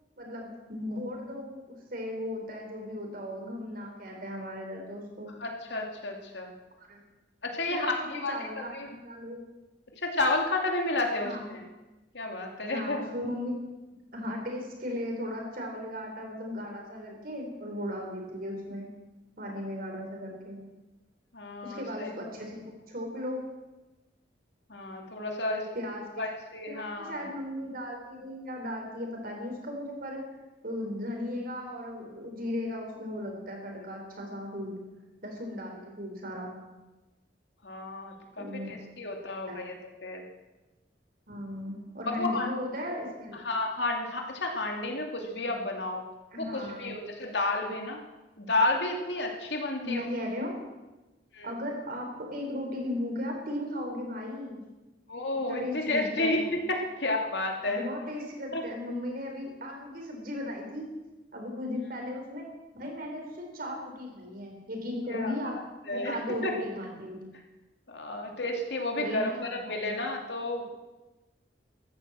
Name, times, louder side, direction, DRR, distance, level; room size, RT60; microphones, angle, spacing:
voice 1, 0.2-5.3 6.8-7.0 7.7-9.4 11.2-11.5 12.7-13.6 13.9-18.9 19.4-20.6 21.6-23.4 25.7-26.3 26.7-30.2 30.6-34.8 35.2-36.5 38.4-38.7 39.5-39.6 41.3-43.6 46.3-47.1 49.8-50.6 51.4-54.6 55.5-56.5 57.6-60.9 61.3-62.5 62.7-65.6 65.9-67.2 69.0-70.0, left 1 dB, 50° right, 1 dB, 4.5 m, -36 dB
voice 2, 5.4-6.5 7.4-8.4 8.7-8.9 10.0-11.6 12.1-13.0 21.3-22.1 24.7-25.7 26.2-27.2 37.6-39.8 40.0-40.2 42.1-42.5 43.4-46.0 46.4-48.0 48.4-50.0 51.3-51.5 55.1-56.4 56.7-57.9 58.5-58.6 65.1-65.3 65.9-66.2 66.4-66.5 67.9-70.8, left 2 dB, 65° left, 2 dB, 2.7 m, -31 dB
14.5 x 12.0 x 7.6 m, 1.1 s
head